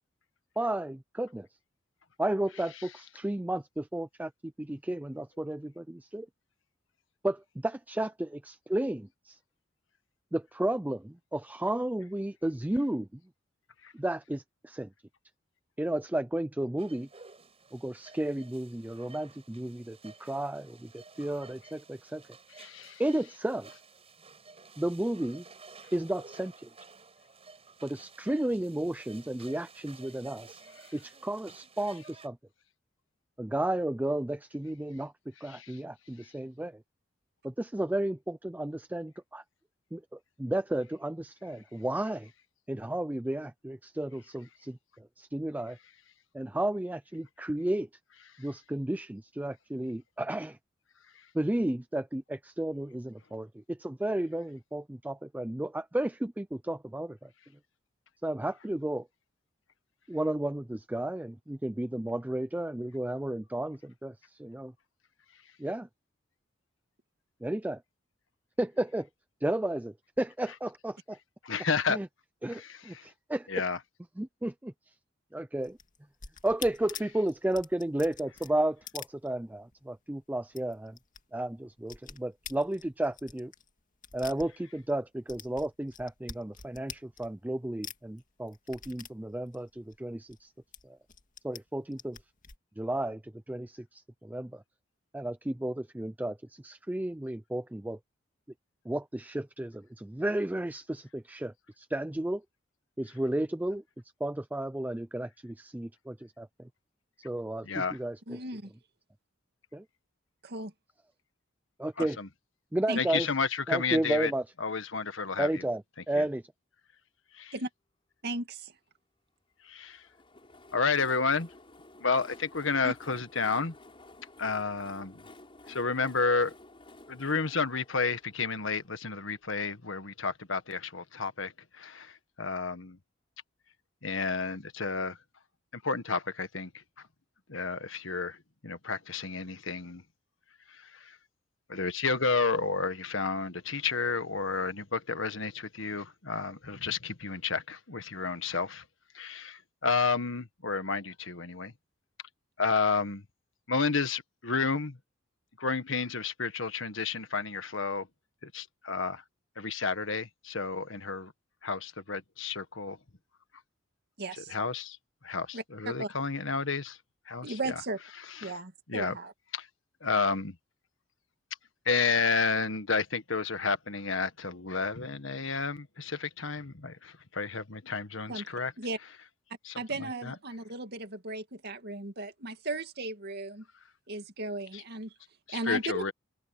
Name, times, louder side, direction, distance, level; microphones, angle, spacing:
voice 1, 0.6-1.5 2.2-6.3 7.2-9.4 10.3-13.2 13.9-14.9 15.8-17.1 17.7-22.2 23.0-23.7 24.8-25.5 25.9-26.7 27.8-30.6 30.9-32.4 33.4-36.8 37.4-39.4 39.9-42.3 42.7-45.8 46.3-47.9 48.4-50.6 51.3-57.3 58.2-59.1 60.1-64.7 65.6-65.9 67.4-67.8 68.6-69.1 69.4-71.2 71.9-72.1 72.4-73.6 74.2-75.0 75.3-75.8 76.4-81.0 81.3-83.5 84.1-90.5 90.8-91.0 91.4-92.2 92.8-94.6 95.1-98.0 98.8-102.4 103.0-103.8 104.2-106.7 107.2-108.4 109.7-109.9 111.8-112.2 112.7-113.3 113.7-114.5 115.4-116.4, right 1 dB, 10° right, 0.4 m, -33 dB
sound 1, 16.8-32.3, right 4 dB, 30° right, 5.3 m, -53 dB
voice 2, 22.6-23.0 71.4-72.0 72.6-72.7 73.5-73.8 107.7-108.0 112.0-112.3 113.0-114.3 114.6-115.5 117.4-117.5 119.6-120.0 120.7-121.5 122.0-123.7 124.4-125.2 125.7-126.5 127.1-133.0 134.0-135.2 135.8-136.7 137.5-138.4 138.6-140.0 140.7-141.2 141.7-148.8 149.1-151.7 152.6-153.2 153.7-155.0 155.6-158.1 158.4-159.2 159.6-161.3 161.6-163.0 164.4-165.0 165.2-167.0 167.3-167.6 168.4-168.5 168.9-169.2 169.5-169.7 170.0-170.5 171.8-178.7 179.6-180.3 184.7-184.8 185.5-186.1, left 4 dB, 75° left, 1.5 m, -31 dB
sound 2, 75.6-79.8 80.1-80.2 80.4-81.2 81.5-85.0 85.3-87.5 87.8-90.4 90.7-91.6 91.9-92.6, left 7 dB, 45° left, 2.2 m, -46 dB
voice 3, 108.3-108.7 110.4-110.7 112.9-113.0 117.5-117.7 118.2-118.7 122.8-122.9 164.2-164.6 165.5-165.6 166.0-166.1 167.4-168.0 168.4-169.3 178.3-178.4 178.8-179.0 179.8-183.6 184.1-185.1 185.5-186.1, right 2 dB, 55° right, 2.2 m, -36 dB
Train, 119.9-129.5, left 2 dB, 30° left, 5.7 m, -53 dB
head